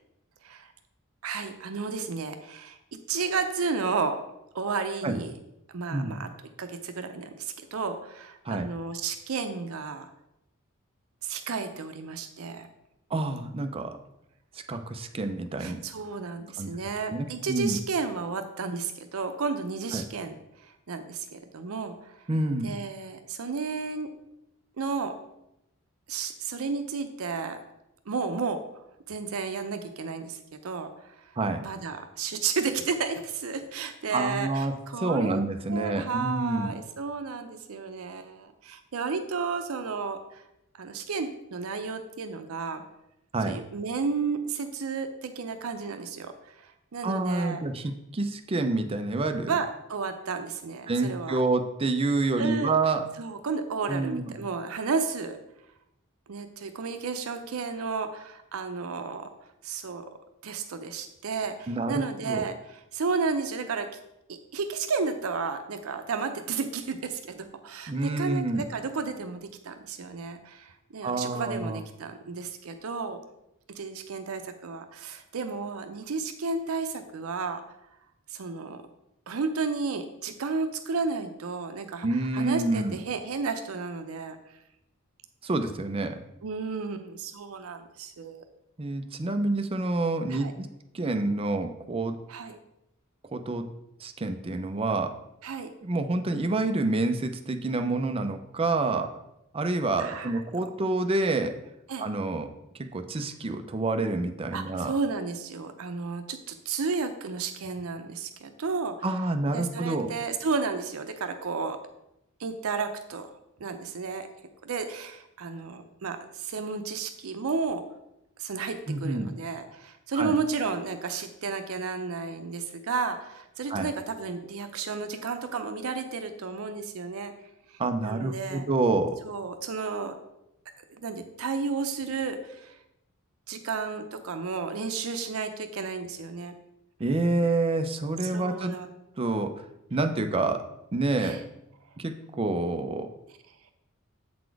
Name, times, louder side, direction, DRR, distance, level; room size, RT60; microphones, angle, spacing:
voice 1, 1.2-2.8 3.1-4.2 4.5-5.3 5.7-6.3 6.6-10.1 11.2-12.7 15.6-22.2 22.6-24.1 24.8-25.1 26.1-27.6 28.1-28.6 29.1-31.3 31.6-35.4 35.7-40.4 40.8-42.8 43.4-47.6 49.5-51.4 52.4-52.7 53.2-55.4 56.3-59.3 59.6-60.1 60.4-63.9 64.3-73.2 73.7-77.6 78.3-78.8 79.3-84.4 86.4-88.4 90.3-90.5 92.3-92.6 95.4-95.7 100.0-100.4 101.9-102.0 104.5-109.0 109.5-111.8 112.4-113.3 113.6-114.3 114.6-117.8 118.4-127.3 127.7-128.6 129.2-130.1 130.9-132.8 133.5-136.5 138.2-138.9 141.2-141.4, right 4 dB, 85° right, 7 dB, 0.6 m, -32 dB
voice 2, 13.1-14.0 14.7-15.8 16.6-16.7 17.1-17.8 19.9-20.0 22.3-22.7 31.4-31.6 34.1-36.8 43.3-43.6 47.0-49.5 50.9-53.0 53.9-54.3 61.7-62.4 67.9-68.6 71.0-71.8 82.0-83.0 85.4-86.2 88.8-90.7 90.9-92.2 93.3-93.6 94.0-95.1 95.8-99.1 99.5-101.5 102.0-102.5 102.9-104.9 109.0-110.1 118.9-119.3 120.2-120.3 123.7-123.9 127.8-129.2 137.0-138.7 139.2-139.5 139.9-140.6 140.9-141.4 142.0-143.1, right 2 dB, 25° right, 7 dB, 0.5 m, -28 dB
7.7 x 4.1 x 4.6 m, 0.86 s
head